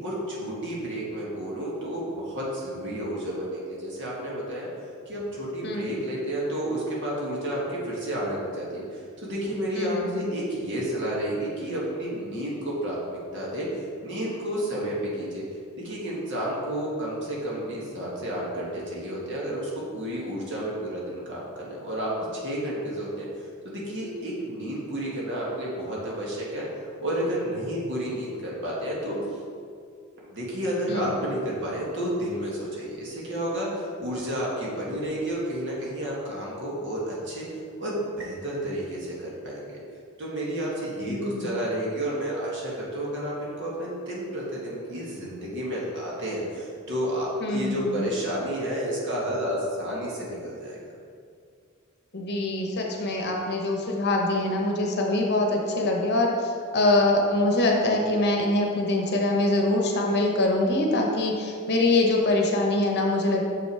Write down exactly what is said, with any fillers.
और छोटी ब्रेक मैं बोलूँ तो बहुत ज़रूरी है ऊर्जा बनने के लिए। जैसे आपने बताया कि आप छोटी हुँ, ब्रेक लेते हैं तो उसके बाद ऊर्जा आपकी फिर से आने लग जाती है। तो देखिए मेरी हुँ, आपसे एक ये सलाह रहेगी कि अपनी नींद को प्राथमिकता दें, नींद को समय पे कीजिए। देखिए एक इंसान को कम से कम भी सात से आठ घंटे चाहिए होते हैं अगर उसको पूरी ऊर्जा में पूरा दिन काम करना है और आप छह घंटे सोते हैं। तो देखिए एक नींद पूरी करना आपके लिए बहुत आवश्यक है और अगर नहीं पूरी नींद कर पाते हैं तो देखिए अगर हुँ, रात में नहीं कर पा रहे हैं तो दिन में सो जाइए। इससे क्या होगा ऊर्जा आपकी बनी रहेगी और कहीं न कहीं आप काम को और अच्छे और बेहतर तरीके से कर पाएँगे। तो मेरी आपसे यही कुछ सलाह रहेगी और मैं आशा करता हूँ अगर आप इनको अपने दिन-प्रतिदिन की ज़िंदगी में लाते हैं, तो आपकी ये हुँ। जो परेशानी है इसका हल आसानी से निकल जाएगा। जी, सच में आपने जो सुझाव दिए ना मुझे सभी बहुत अच्छे लगे और अ, मुझे लगता है कि मैं इन्हें अपनी दिनचर्या में ज़रूर शामिल करूँगी ताकि मेरी ये जो परेशानी है ना मुझे लग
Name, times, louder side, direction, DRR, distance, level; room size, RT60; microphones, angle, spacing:
voice 1, 0.0-4.7 5.1-15.4 15.8-23.3 23.6-26.7 27.0-29.4 30.2-37.5 37.8-39.8 40.2-50.8, right 1 dB, 55° right, -5 dB, 1.9 m, -31 dB
voice 2, 9.7-10.2 30.9-31.2 41.1-41.5 47.4-48.0 52.1-63.5, left 2 dB, 50° left, 1 dB, 1.0 m, -24 dB
6.3 x 5.9 x 4.8 m, 2.3 s
head